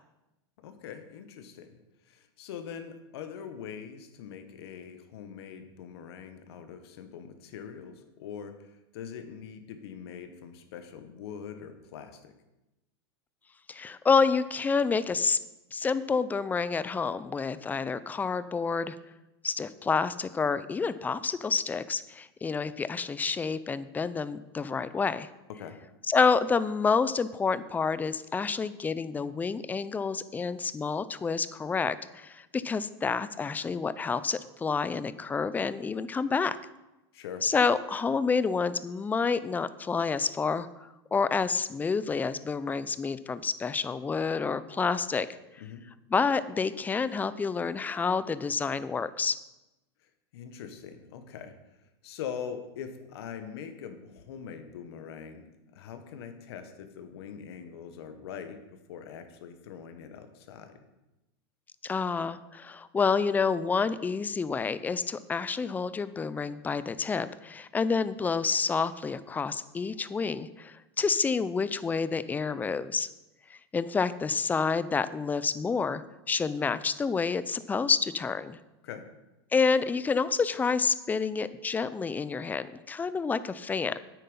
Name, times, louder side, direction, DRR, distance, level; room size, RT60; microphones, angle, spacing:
voice 1, 0.6-12.3 25.5-25.8 37.1-37.5 45.6-45.9 50.0-51.5 52.0-58.6 58.9-60.8 78.8-79.1, left 7 dB, 70° left, 8 dB, 1.4 m, -43 dB
voice 2, 13.7-15.4 15.7-19.0 19.4-25.3 26.1-36.6 37.4-40.7 41.1-45.3 46.1-49.4 61.8-73.1 73.5-78.6 79.5-84.0, left 5 dB, 10° left, 15 dB, 0.5 m, -28 dB
9.4 x 8.5 x 5.5 m, 0.98 s
hypercardioid pair, 125°, 14 cm